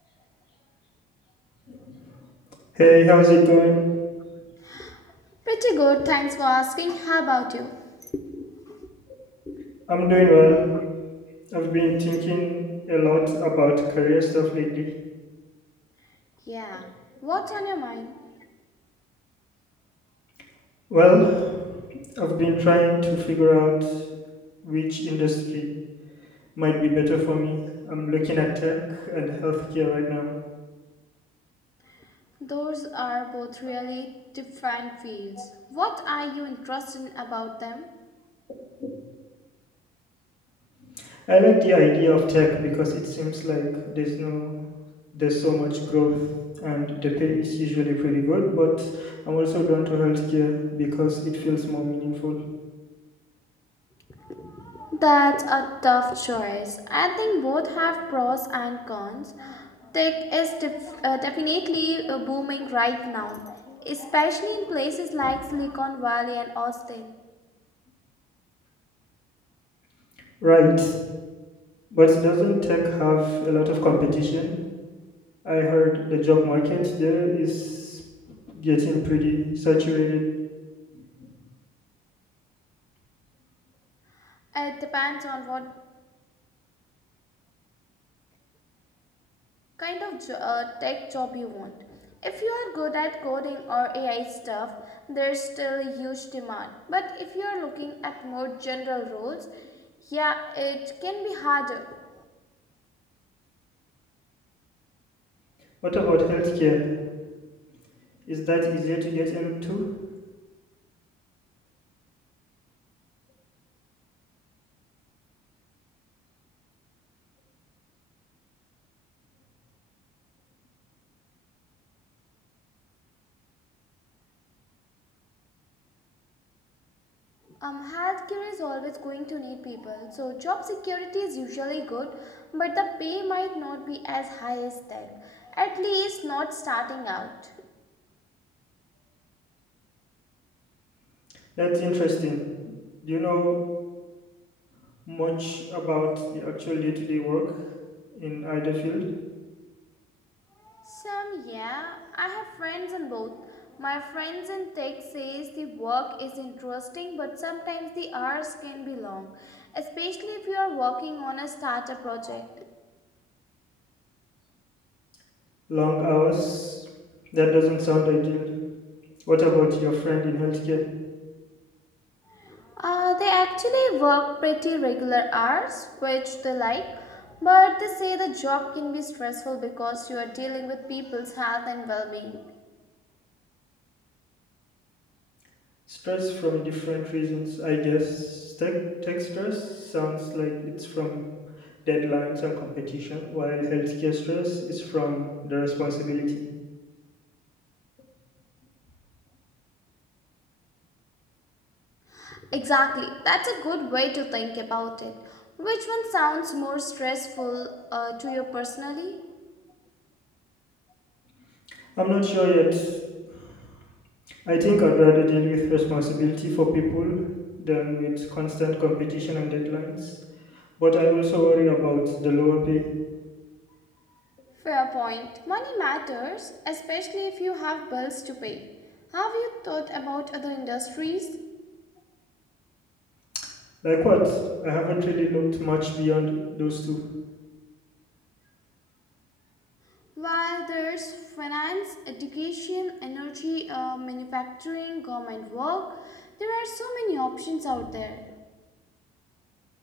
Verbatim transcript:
Hey, how's it going? Pretty good, thanks for asking. How about you? I'm doing well. I've been thinking a lot about career stuff lately. Yeah. What's on your mind? Well, I've been trying to figure out which industry might be better for me. I'm looking at tech and healthcare right now. Those are both really different fields. What are you interested about them? I like the idea of tech because it seems like there's no there's so much growth and the pay is usually pretty good, but I'm also drawn to healthcare because it feels more meaningful. That's a tough choice. I think both have pros and cons. Tech is def- uh, definitely uh, booming right now, especially in places like Silicon Valley and Austin. Right. But doesn't tech have a lot of competition? I heard the job market there is getting pretty saturated. It depends on what kind of jo- uh, tech job you want. If you are good at coding or A I stuff, there's still a huge demand. But if you are looking at more general roles, yeah, it can be harder. What about healthcare? Is that easier to get into? Um, healthcare is always going to need people, so job security is usually good, but the pay might not be as high as tech, at least not starting out. That's interesting. Do you know much about the actual day to day work in either field? Some, yeah, I have friends in both. My friends in tech says the work is interesting, but sometimes the hours can be long, especially if you are working on a starter project. Long hours? That doesn't sound ideal. What about your friend in healthcare? Uh, they actually work pretty regular hours, which they like, but they say the job can be stressful because you are dealing with people's health and well being. Stress from different reasons, I guess. Tech, tech stress sounds like it's from deadlines and competition, while healthcare stress is from the responsibility. Exactly, that's a good way to think about it. Which one sounds more stressful uh, to you personally? I'm not sure yet. I think I'd rather deal with responsibility for people than with constant competition and deadlines. But I also worry about the lower pay. Fair point. Money matters, especially if you have bills to pay. Have you thought about other industries? Like what? I haven't really looked much beyond those two. While there's finance, education, energy, uh, manufacturing, government work, there are so many options out there.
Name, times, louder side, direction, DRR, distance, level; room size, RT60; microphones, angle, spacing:
voice 1, 2.8-3.7 9.9-10.6 11.5-14.9 20.9-21.6 22.2-24.0 24.6-25.7 26.6-27.6 27.8-30.3 33.7-33.8 35.4-35.5 38.8-38.9 41.0-44.5 45.1-46.2 46.6-52.4 70.4-70.9 71.9-74.5 75.4-78.0 78.5-80.2 105.8-106.8 108.3-109.8 141.6-142.4 143.0-143.6 145.1-147.4 148.2-149.0 165.7-166.8 167.3-168.5 169.3-170.8 185.9-188.7 189.0-191.2 191.9-196.4 207.4-207.6 208.3-208.4 212.0-212.9 214.5-217.2 217.6-220.1 220.8-222.8 233.8-237.0, left 1 dB, 70° left, -2 dB, 3.4 m, -22 dB
voice 2, 4.6-5.0 5.5-7.8 8.3-8.8 9.5-9.8 16.5-16.9 17.2-18.1 32.4-34.1 34.3-37.9 54.2-67.1 84.5-85.6 89.8-91.7 92.2-99.7 100.1-101.8 127.6-137.3 150.8-162.4 172.4-182.4 202.1-209.2 224.6-228.6 229.1-231.3 240.2-248.2, left 2 dB, 20° left, 6 dB, 1.2 m, -28 dB
12.0 x 5.0 x 7.5 m, 1.3 s
cardioid pair, 110°, 17 cm